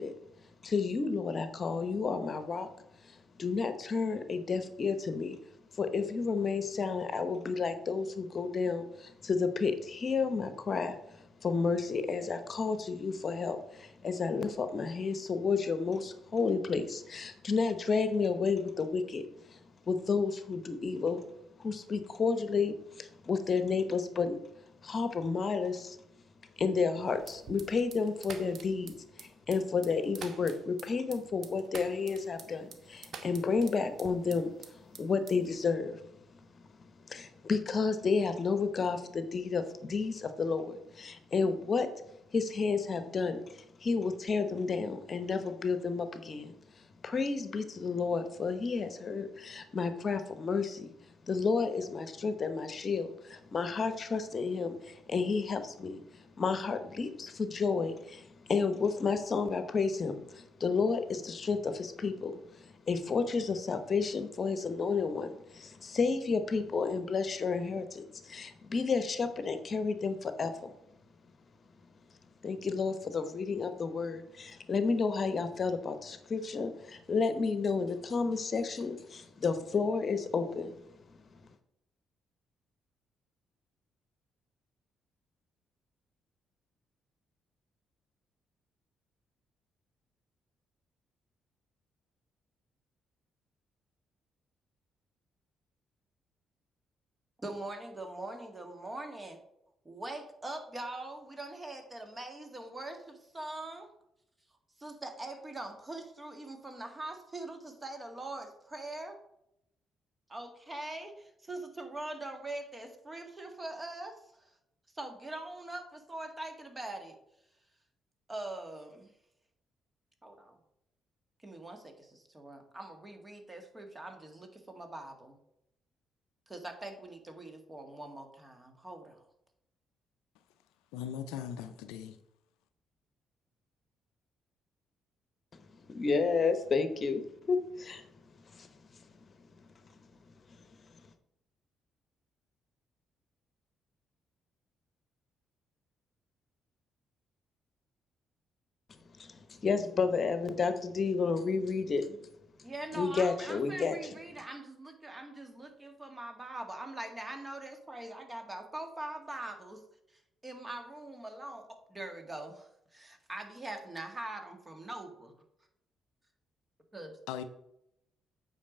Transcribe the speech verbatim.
To you, Lord, I call. You are my rock. Do not turn a deaf ear to me. For if you remain silent, I will be like those who go down to the pit. Hear my cry for mercy as I call to you for help, as I lift up my hands towards your most holy place. Do not drag me away with the wicked, with those who do evil, who speak cordially with their neighbors, but harbor malice in their hearts. Repay them for their deeds and for their evil work. Repay them for what their hands have done, and bring back on them what they deserve. Because they have no regard for the deed of deeds of the Lord, and what his hands have done, he will tear them down and never build them up again. Praise be to the Lord, for he has heard my cry for mercy. The Lord is my strength and my shield. My heart trusts in him, and he helps me. My heart leaps for joy, and with my song I praise him. The Lord is the strength of his people, a fortress of salvation for his anointed one. Save your people and bless your inheritance. Be their shepherd and carry them forever. Thank you, Lord, for the reading of the word. Let me know how y'all felt about the scripture. Let me know in the comment section. The floor is open. Good morning, good morning, good morning. Wake up, y'all. We done had that amazing worship song. Sister April done pushed through even from the hospital to say the Lord's Prayer. Okay. Sister Teron done read that scripture for us. So get on up and start thinking about it. Um, hold on. Give me one second, Sister Teron. I'm going to reread that scripture. I'm just looking for my Bible. Because I think we need to read it for them one more time. Hold on. One more time, Doctor D. Yes, thank you. Yes, Brother Evan. Doctor D, you're gonna reread it. Yeah, no, we got I'm, you. I'm we got reread you. It. I'm just looking. I'm just looking for my Bible. I'm like, now I know that's crazy. I got about four, five Bibles in my room alone. Oh, there we go. I be having to hide them from Nova because oh.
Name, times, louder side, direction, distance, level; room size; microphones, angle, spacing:
voice 1, 0.0-71.0 71.8-81.6 135.5-141.1 148.9-152.3 152.6-154.1, left 4 dB, 45° left, 0.9 m, -32 dB
sound 1, 27.2-34.7 34.9-35.6, right 6 dB, 55° right, 0.9 m, -47 dB
voice 2, 97.4-99.4 99.9-103.9 104.8-109.2 110.3-114.5 115.0-117.2 118.3-119.1 120.2-120.6 121.4-125.4 126.5-129.2 152.1-152.2 152.6-159.8 160.4-165.4 166.9-167.2, right 2 dB, 25° right, 1.9 m, -43 dB
voice 3, 130.9-132.2 167.3-167.4, left 9 dB, 75° left, 0.5 m, -39 dB
8.6 x 4.8 x 5.1 m
hypercardioid pair, 45°, 0 cm